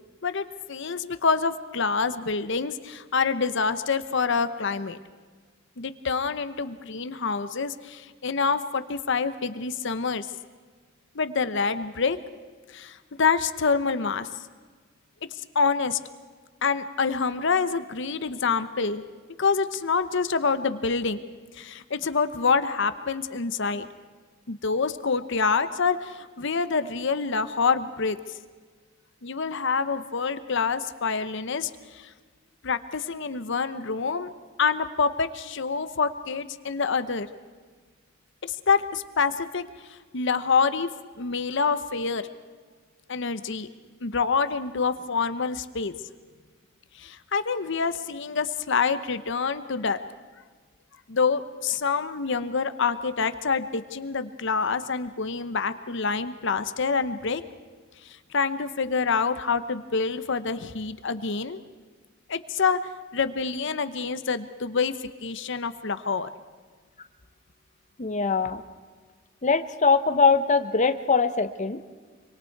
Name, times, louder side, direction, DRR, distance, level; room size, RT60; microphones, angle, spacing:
voice 1, 0.2-5.0 5.8-10.3 11.1-12.2 12.7-14.3 15.3-16.0 16.6-19.0 19.4-21.2 21.5-23.9 24.5-28.2 29.2-32.1 32.6-34.3 34.6-37.3 38.4-40.9 41.2-42.2 43.1-43.7 44.0-45.9 47.0-50.0 51.1-57.4 58.0-61.6 62.3-62.8 63.1-64.9 65.2-66.3, left 5 dB, 65° left, 11 dB, 0.9 m, -26 dB
voice 2, 68.0-68.6 69.4-71.8, left 4 dB, 40° left, 9 dB, 0.9 m, -22 dB
26.0 x 25.0 x 4.7 m, 1.5 s
head